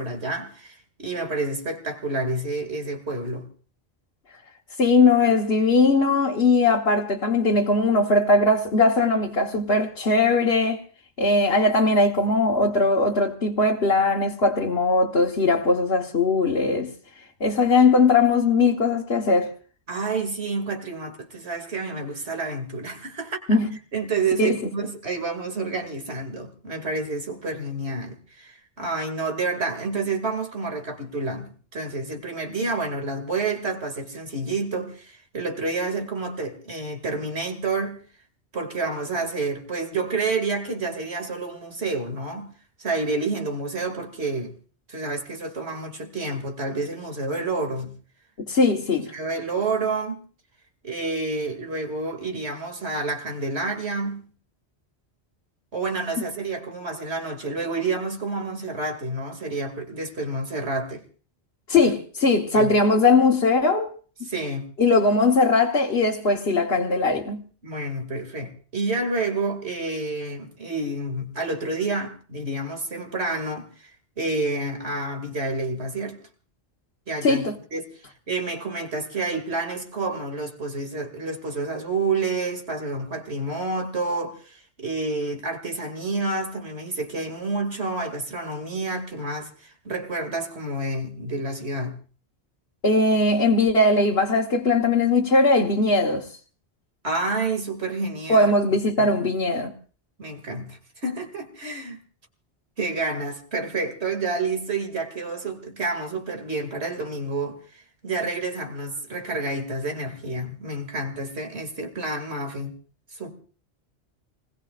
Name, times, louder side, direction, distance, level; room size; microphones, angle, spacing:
voice 1, 0.0-3.5 19.9-23.6 23.9-38.0 38.5-42.5 42.8-44.5 44.9-48.0 49.1-50.2 50.8-54.3 55.7-61.0 62.5-62.7 64.2-64.7 67.6-76.2 77.1-77.4 77.7-77.9 78.3-92.0 97.0-98.5 99.0-99.1 100.2-102.0 102.8-112.7 113.1-113.3, right 3 dB, 70° right, 2.7 m, -29 dB
voice 2, 4.8-10.8 11.2-16.9 17.4-19.5 23.5-23.7 24.4-24.6 48.5-49.1 61.7-63.9 64.8-67.4 77.2-77.5 92.8-96.3 98.3-99.7, left 3 dB, 65° left, 1.6 m, -20 dB
28.0 x 20.5 x 2.5 m
omnidirectional pair, 1.1 m